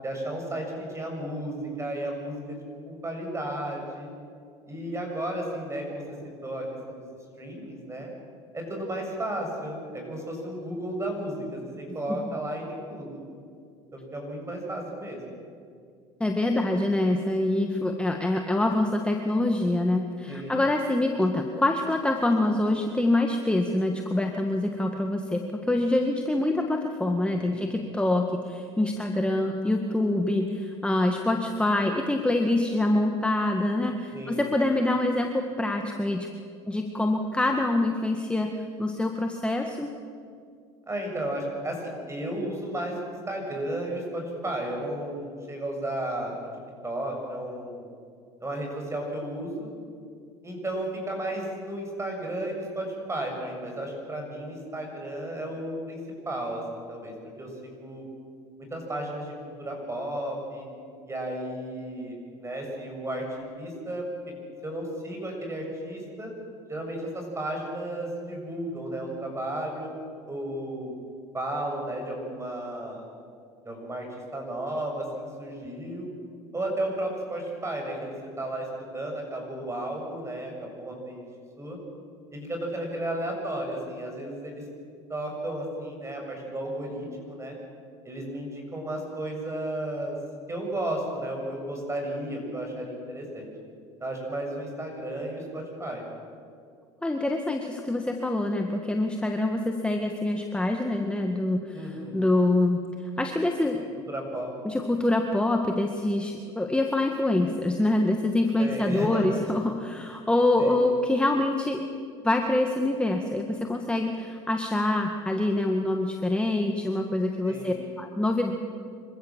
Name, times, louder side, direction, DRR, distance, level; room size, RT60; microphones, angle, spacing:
voice 1, 0.0-2.6 2.8-4.1 4.7-6.0 6.4-7.1 7.4-8.1 8.5-13.2 13.9-15.4 20.3-20.6 27.4-27.7 34.1-34.5 40.9-46.5 46.8-47.9 48.4-49.7 50.4-56.0 56.3-58.1 58.6-60.7 61.0-64.1 64.6-66.3 66.7-69.9 70.3-70.9 71.3-73.0 73.7-74.1 74.3-76.1 76.5-78.7 78.9-81.3 81.6-81.8 82.3-84.6 85.1-87.6 88.1-90.2 90.5-93.5 94.0-96.0 101.7-102.2 104.1-104.5 108.6-109.4 110.6-110.8 117.5-117.8, right 1 dB, 20° right, 1 dB, 7.2 m, -33 dB
voice 2, 16.2-36.3 36.7-38.5 38.8-39.9 97.0-102.8 103.2-103.8 104.6-111.8 112.2-118.5, left 2 dB, 5° left, 3 dB, 1.7 m, -25 dB
26.0 x 15.0 x 7.4 m, 2.2 s
supercardioid pair, 85°, 15 cm